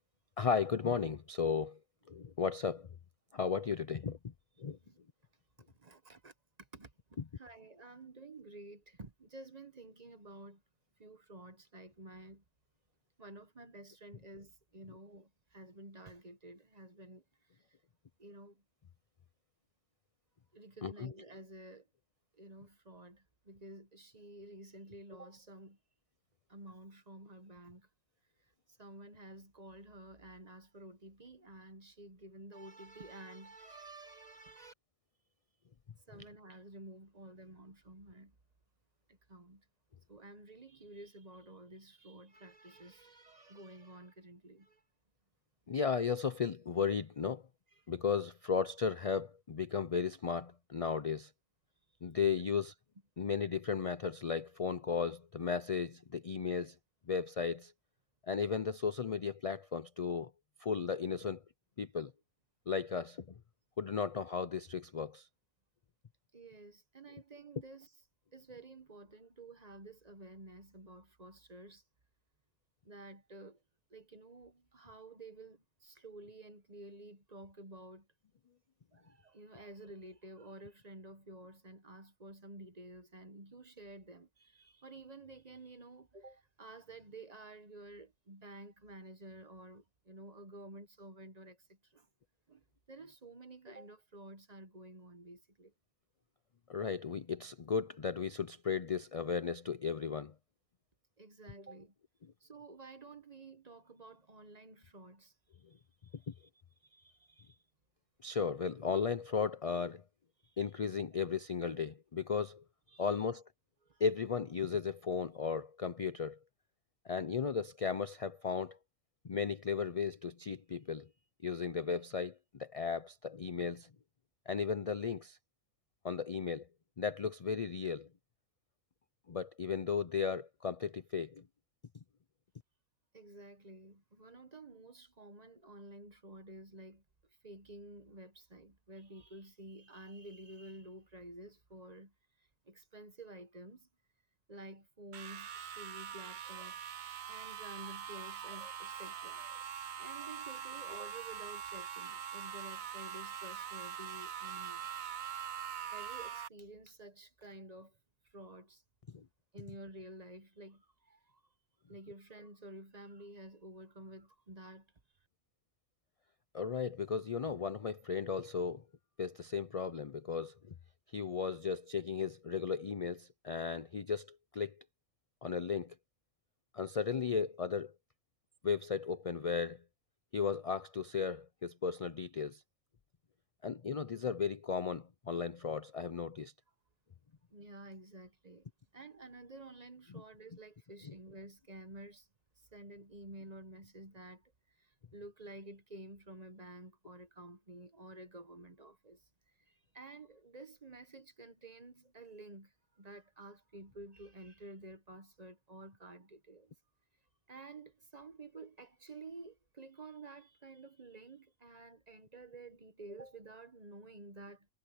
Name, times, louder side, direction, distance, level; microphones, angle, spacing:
voice 1, 0.4-1.8 2.1-2.9 3.3-4.3 4.6-4.8 20.8-21.1 45.7-47.4 47.9-51.3 52.0-52.7 53.2-56.8 57.1-57.7 58.3-60.3 60.6-61.4 61.8-62.1 62.7-63.4 63.8-65.3 96.7-100.3 106.3-106.4 108.2-110.0 110.6-112.6 113.0-113.4 114.0-116.4 117.1-118.8 119.2-121.1 121.4-123.9 124.5-125.4 126.0-126.7 127.0-128.1 129.3-131.4 159.1-159.2 166.5-168.8 169.2-170.5 171.1-174.7 175.4-175.9 176.7-177.9 178.6-179.8 180.3-182.6 183.6-186.5 190.1-190.2, left 6 dB, 50° left, 0.4 m, -35 dB
voice 2, 5.7-10.6 11.0-12.4 13.2-17.2 17.5-17.7 18.2-18.6 20.5-21.9 22.3-25.8 26.5-27.9 28.7-34.7 36.1-38.3 39.1-39.6 40.1-44.8 52.1-52.3 66.3-67.9 68.3-71.8 72.8-73.6 73.9-78.1 78.9-92.1 92.5-95.7 101.2-101.9 102.4-105.3 106.1-106.5 106.8-107.6 110.4-110.6 112.9-113.3 113.8-114.0 133.1-137.0 137.4-142.1 142.4-143.9 144.5-154.9 155.9-158.0 158.2-158.8 159.5-161.4 161.9-164.9 187.5-188.7 188.9-192.3 192.6-194.5 194.8-199.2 199.6-206.7 207.5-214.7, right 2 dB, 35° right, 1.2 m, -52 dB
sound 1, 145.1-156.5, right 8 dB, 50° right, 0.6 m, -43 dB
omnidirectional pair, 1.3 m